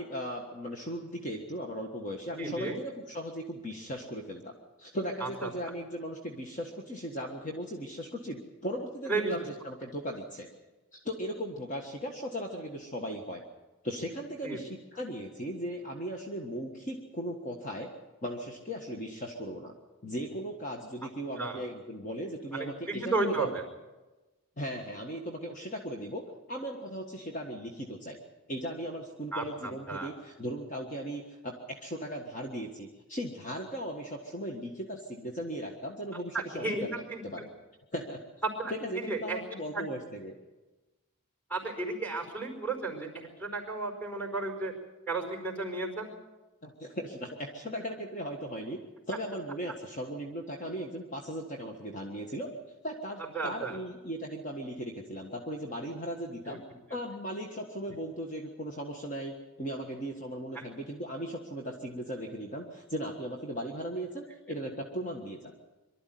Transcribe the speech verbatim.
আ মানে শুরুর দিকে একটু আমার অল্প বয়সে জি, আমি জি। সবাইকে না খুব সহজেই খুব বিশ্বাস করে ফেলতাম। তো দেখা যেত আচ্ছা, যে আচ্ছা। আমি একজন মানুষকে বিশ্বাস করছি, সে যা মুখে বলছে বিশ্বাস করছি। পরবর্তীতে এটাই দেখলাম যে বিশ্বাস সে করতেন। আমাকে ধোঁকা দিচ্ছে। তো এরকম ধোঁকার শিকার সচরাচর কিন্তু সবাই হয়। তো সেখান থেকে জি, আমি জি। শিক্ষা নিয়েছি যে আমি আসলে মৌখিক কোনো কথায় মানুষেসকে আসলে বিশ্বাস করব না। যেকোনো কাজ যদি কেউ আচ্ছা। আমাকে একজন বলে যে, "তুমি মানে আমাকে লিখিত এটা করে হইতে দাও" হবে। হ্যাঁ, হ্যাঁ, আমি তোমাকে সেটা করে দিব। আমার কথা হচ্ছে সেটা আমি লিখিত চাই। এইটা আমি আমার স্কুল কলেজ আচ্ছা, জীবন আচ্ছা। থেকেই ধরুন কাউকে আমি আ একশো টাকা ধার দিয়েছি। সেই ধারটাও আমি সবসময় লিখে তার সিগনেচার নিয়ে রাখতাম যেন আচ্ছা ভবিষ্যতে সে অস্বীকার এইটা না করতে পারে। আচ্ছা ঠিক আছে? এই এটা যে কিন্তু তাও একদম অল্প একশো টাকা বয়স থেকে। আচ্ছা এটা কি আসলেই করেছেন? যে একশো টাকা ও আপনি মনে করেন যে কারো সিগনেচার নিয়েছেন? না একশো টাকার ক্ষেত্রে হয়তো হয়নি। তবে আমার মনে আছে সর্বনিম্ন টাকা আমি একজন পাঁচ হাজার টাকা আমার থেকে ধার নিয়েছিল। তা তার আচ্ছা, তার আচ্ছা। এই ইয়েটা কিন্তু আমি লিখে রেখেছিলাম। তারপরে এই যে বাড়ি ভাড়া যে জি, দিতাম, জি, জি, আ জি। মালিক সবসময় জি। বলত যে, "কোন সমস্যা নাই। তুমি আমাকে দিয়েছ আমার মনে হ্যাঁ। থাকবে।" কিন্তু আমি সবসময় তার সিগনেচার রেখে দিতাম যে, "না আপনি আমার থেকে বাড়ি ভাড়া নিয়েছেন, জি, জি। এটার একটা প্রমাণ দিয়ে যান।"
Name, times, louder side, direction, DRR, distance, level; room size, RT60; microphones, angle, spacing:
voice 1, 0.0-4.5 4.8-10.5 10.9-13.4 13.8-17.9 18.2-19.7 20.0-23.5 24.6-28.2 28.5-37.5 37.9-38.2 38.7-40.3 46.6-48.8 49.1-52.5 52.8-56.6 56.9-65.5, equal, 35° left, 2 dB, 1.6 m, -37 dB
voice 2, 2.4-2.7 5.2-5.5 9.1-9.3 14.4-14.6 21.4-21.6 22.5-23.6 29.3-30.1 36.3-37.2 38.4-39.4 39.7-39.8 41.5-44.7 45.1-46.1 53.3-53.7 56.5-56.6, right 3 dB, 5° left, 0 dB, 4.9 m, -33 dB
23.5 x 13.0 x 9.4 m, 1.1 s
head